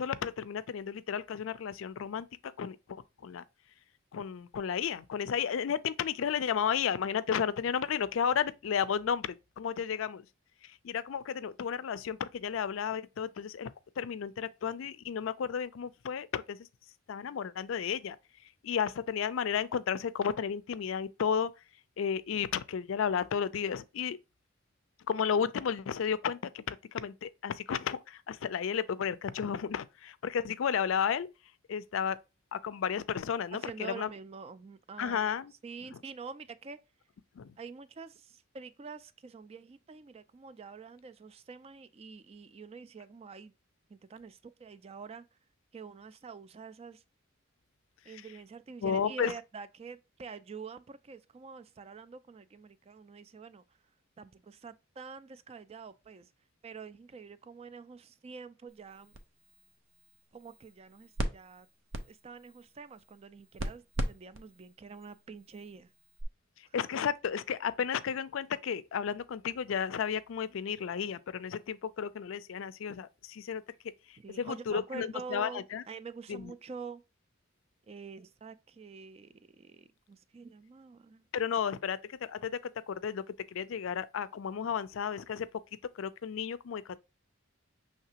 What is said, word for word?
solo, pero termina teniendo literal casi una relación romántica con, con, con la con, con la I A, con esa I A. En ese tiempo ni siquiera se le llamaba I A, imagínate, o sea, no tenía nombre, sino que ahora le, le damos nombre, ¿cómo ya llegamos? Y era como que tuvo una relación porque ella le hablaba y todo, entonces él terminó interactuando y, y no me acuerdo bien cómo fue, porque se estaba enamorando de ella, y hasta tenía manera de encontrarse de cómo tener intimidad y todo, eh, y porque ella le hablaba todos los días, y como lo último él se dio cuenta que prácticamente, así como hasta la I A le puede poner cacho a uno, porque así como le hablaba a él, estaba a, con varias personas, ¿no? Porque era una... mismo. Ah, ajá. Sí, sí, no, mira que hay muchas películas que son viejitas y mira como ya hablan de esos temas y, y, y uno decía como, hay gente tan estúpida, y ya ahora que uno hasta usa esas inteligencias artificiales no, y pues... de verdad que te ayudan, porque es como estar hablando con alguien, marica, uno dice, bueno, tampoco está tan descabellado, pues, pero es increíble como en esos tiempos ya, como que ya nos ya estaban esos temas, cuando ni siquiera entendíamos bien que era una pinche I A. Es que exacto, es que apenas caigo en cuenta que hablando contigo ya sabía cómo definir la I A, pero en ese tiempo creo que no le decían así, o sea, sí se nota que sí, ese futuro que nos mostraban allá. A mí me gustó sí. mucho eh, esta que, ¿cómo es que se llamaba? Pero no, espérate que te, antes de que te acordes, lo que te quería llegar a, a cómo hemos avanzado, es que hace poquito creo que un niño como de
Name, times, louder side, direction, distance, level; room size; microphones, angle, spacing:
voice 1, 0.0-3.4 4.1-10.3 10.6-16.7 17.1-18.2 18.6-21.5 22.0-24.2 25.1-31.3 31.7-32.2 32.5-34.1 35.0-35.5 35.9-36.0 37.4-37.5 48.1-48.2 48.8-49.3 66.6-73.6 74.1-75.8 76.3-76.5 81.3-85.5 85.9-87.0, left 7 dB, 75° left, 0.4 m, -33 dB
voice 2, 33.5-35.3 35.6-36.8 37.6-43.5 43.9-45.4 45.7-47.0 48.0-53.6 54.2-56.3 56.6-59.2 60.3-61.7 62.1-65.9 66.7-66.8 74.2-77.0 77.9-81.3, right 5 dB, 30° right, 0.3 m, -46 dB
sound 1, 58.7-66.2, right 1 dB, 75° right, 0.6 m, -41 dB
5.7 x 3.3 x 2.8 m
head